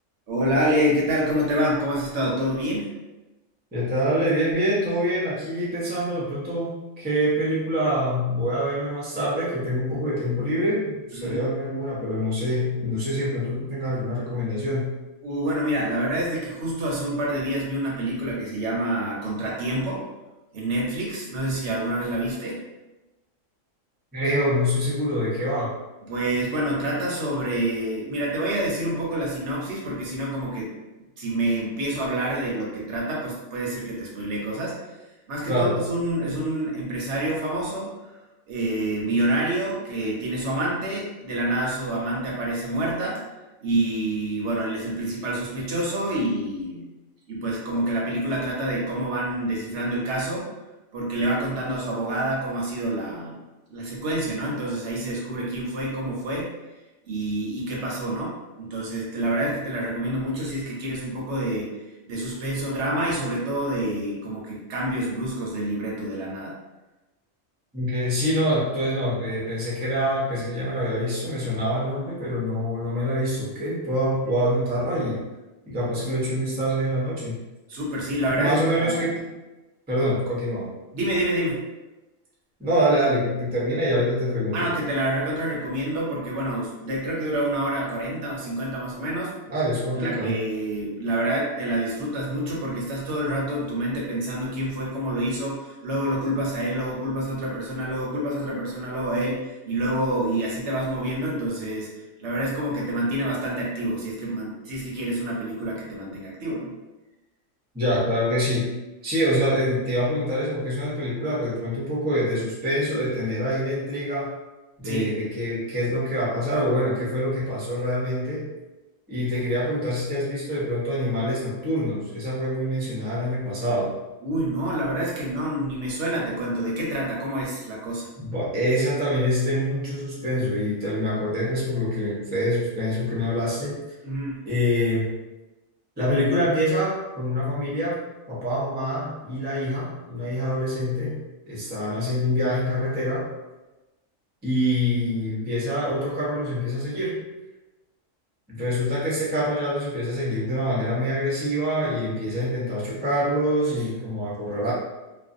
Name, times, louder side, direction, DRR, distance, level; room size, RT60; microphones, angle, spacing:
voice 1, 0.3-2.9 11.1-11.4 15.2-20.0 20.5-22.6 26.0-30.7 31.2-34.9 35.3-38.1 38.5-43.2 43.6-46.8 47.3-50.5 50.9-53.4 53.7-56.5 57.1-61.8 62.1-66.5 77.7-79.1 80.9-81.6 84.5-89.3 89.9-101.9 102.2-106.8 114.8-115.1 124.2-128.1 134.0-134.4, right 1 dB, 65° right, -4 dB, 0.9 m, -27 dB
voice 2, 3.7-14.9 24.1-25.7 35.5-35.8 67.7-75.3 75.7-77.4 78.3-79.1 79.9-80.7 82.6-84.7 88.9-89.1 89.5-90.3 107.7-108.8 109.0-114.3 114.8-118.5 119.1-123.9 128.2-133.8 134.5-135.1 136.0-138.0 138.3-141.2 141.5-143.3 144.4-147.2 148.5-154.7, equal, 10° right, -7 dB, 0.5 m, -25 dB
2.5 x 2.1 x 2.5 m, 1.1 s
omnidirectional pair, 1.3 m